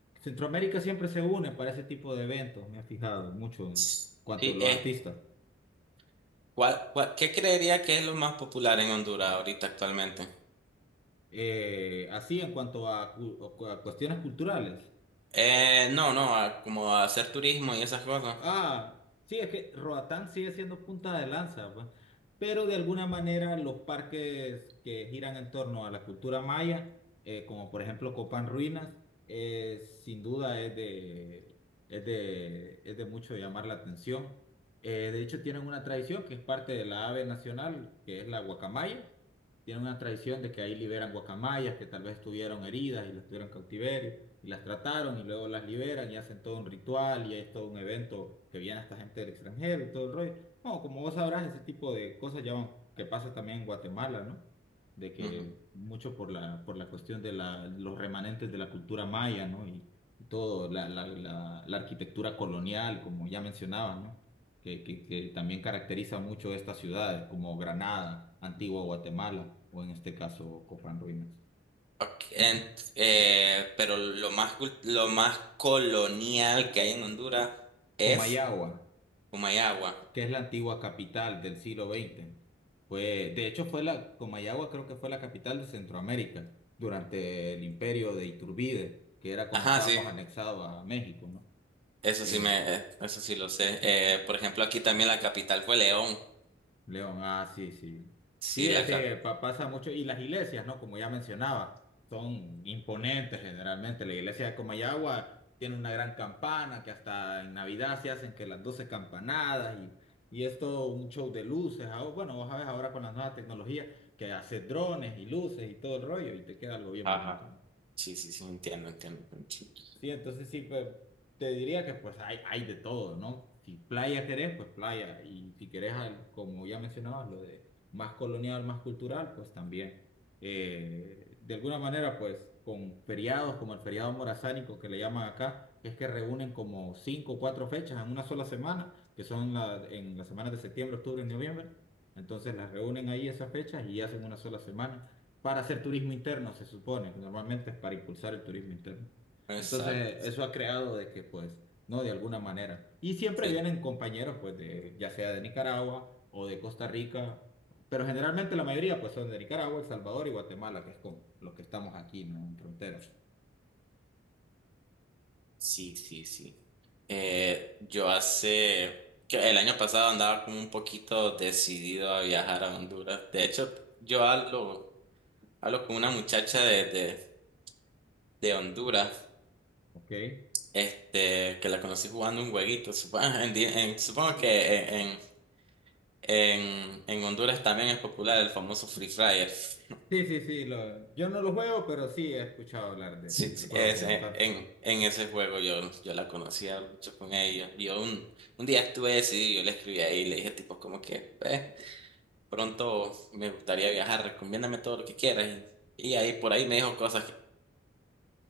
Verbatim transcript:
Centroamérica siempre se une para ese tipo de eventos, me he fijado mucho en cuanto a Sí, los eh, artistas. ¿cuál, cuál- qué creería que es lo más popular en Honduras ahorita actualmente? Eh, así en cuanto a, cu- a cuestiones culturales. Eh, no, no, a- como hacer turismo y esas cosas. Ah, sí, es que Roatán sigue siendo punta de lanza, pues. Pero de alguna manera los parques que giran en torno a la cultura maya, eh, como por ejemplo Copán Ruinas, eh, sin duda es de, es de, es de mucho llamar la atención. Eh, de hecho, tienen una tradición que es parte de la ave nacional, que es la guacamaya. Tienen una tradición de que ahí liberan guacamayas que tal vez estuvieron heridas y las tuvieron en cautiverio y las trataron y luego las liberan y hacen todo un ritual y es todo un evento que viene esta gente del extranjero y todo el rollo. No, como vos sabrás, ese tipo de cosas ya van- que pasa también en Guatemala, ¿no? De Ujú. que mucho por la, por la cuestión de la, los remanentes de la cultura maya, ¿no? Y, y todo, la, la, la, la arquitectura colonial, como ya mencionaba, ¿no? Que, que, que también caracteriza mucho estas ciudades, como Granada, Antigua Guatemala, o en este caso Copán Ruinas. Ok, en- eh, pero lo más, cul- lo más colonial que hay en Honduras es Comayagua, Humayagua. que es la antigua capital del siglo veinte. Fue, de hecho, fue la, Comayagua creo que fue la capital de Centroamérica durante el imperio de Iturbide, que era cuando Ajá, sí. estábamos anexados a México, ¿no? Eso sí Eh, me, eh, eso sí lo sé. Eh, por ejemplo, aquí también la capital fue León. León, ah, sí, sí. Sí, Sí, es la que cap- pa- pasa mucho. Y las iglesias, ¿no? Como ya mencionaba, son imponentes generalmente. La iglesia de Comayagua tiene una gran campana que hasta en Navidad se hacen que las doce campanadas y, y es todo un show de luces. Ah, bueno, vos sabés ahora con la nueva tecnología que hace drones y luces y todo el rollo y te queda algo bien bonito, Ajá. ¿no? Sí, sí, sí, entiendo, entiendo. Sí. Sí, entonces sí, pues te diría que pues hay, hay de todo, ¿no? Si playa querés, pues playa. Y si querés, al- como ya mencionabas, lo de más colonial, más cultural, pues también. Eh, de alguna manera, pues con feriados como el feriado morazánico que le llaman acá, es que reúnen como cinco o cuatro fechas en una sola semana, que son la- en las semanas de septiembre, octubre y noviembre. Entonces las reúnen ahí esas fechas y hacen una sola semana para hacer turismo interno, se supone, que normalmente es para impulsar el turismo interno. Entonces, Exacto. eso ha creado de que, pues, no, de alguna manera. Y siempre Sí. vienen compañeros, pues, de, ya sea de Nicaragua o de Costa Rica, pero generalmente la mayoría, pues, son de Nicaragua, El Salvador y Guatemala, que es con los que estamos aquí, ¿no? En fronteras. Sí, sí, sí. Eh, yo hace, que el año pasado andaba como un poquito decidido a viajar a Honduras. De hecho, yo hablo, hablo con una muchacha de, de, de Honduras, ¿Ok? este, que la conocí jugando un jueguito. Supongo, en di- en- supongo que en, en, en Honduras también es popular el famoso Free Fire. Sí, sí, sí. Lo, yo no lo juego, pero sí he escuchado hablar de, Sí, del sí, juego es, como en, tal. en en ese juego yo, yo la conocía mucho con ella. Yo un, un día estuve decidido, yo le escribí ahí y le dije tipo como que eh, pronto me gustaría viajar, recomiéndame todo lo que quieras. Y, y ahí por ahí me dijo cosas que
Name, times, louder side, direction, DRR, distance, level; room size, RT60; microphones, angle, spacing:
voice 1, 0.2-3.9 4.3-5.1 11.3-14.9 18.4-18.9 19.3-22.2 22.4-26.8 27.2-28.9 29.3-31.4 31.9-34.3 34.8-39.1 39.7-44.1 44.4-50.4 50.6-54.4 55.0-59.8 60.3-64.1 64.6-71.3 78.0-78.8 80.1-82.3 82.9-86.5 86.8-88.9 89.2-91.4 92.2-92.5 96.9-98.1 98.5-101.7 102.1-105.3 105.6-109.9 110.3-117.4 120.0-120.9 121.4-123.4 123.7-127.6 127.9-129.9 130.4-132.4 132.7-135.6 135.8-138.9 139.2-141.7 142.2-145.0 145.4-149.1 149.6-151.6 151.9-156.1 156.3-157.4 157.9-163.1 180.1-180.4 190.1-194.3, left 3 dB, 30° left, 10 dB, 0.5 m, -37 dB
voice 2, 4.4-4.8 6.6-10.3 15.3-18.4 55.2-55.5 72.2-72.6 73.0-77.5 78.0-78.2 79.3-79.9 89.5-90.0 92.0-96.2 98.4-99.0 117.0-117.4 118.0-119.6 149.5-149.9 165.6-166.5 167.1-167.6 167.9-168.9 169.3-173.7 174.0-174.8 175.6-177.1 178.4-179.1 180.7-185.2 186.3-189.7 193.3-198.2 198.6-200.5 200.8-202.1 202.5-205.6 206.0-207.3, right 4 dB, 30° right, 8 dB, 0.7 m, -29 dB
15.0 x 5.6 x 2.8 m, 0.76 s
head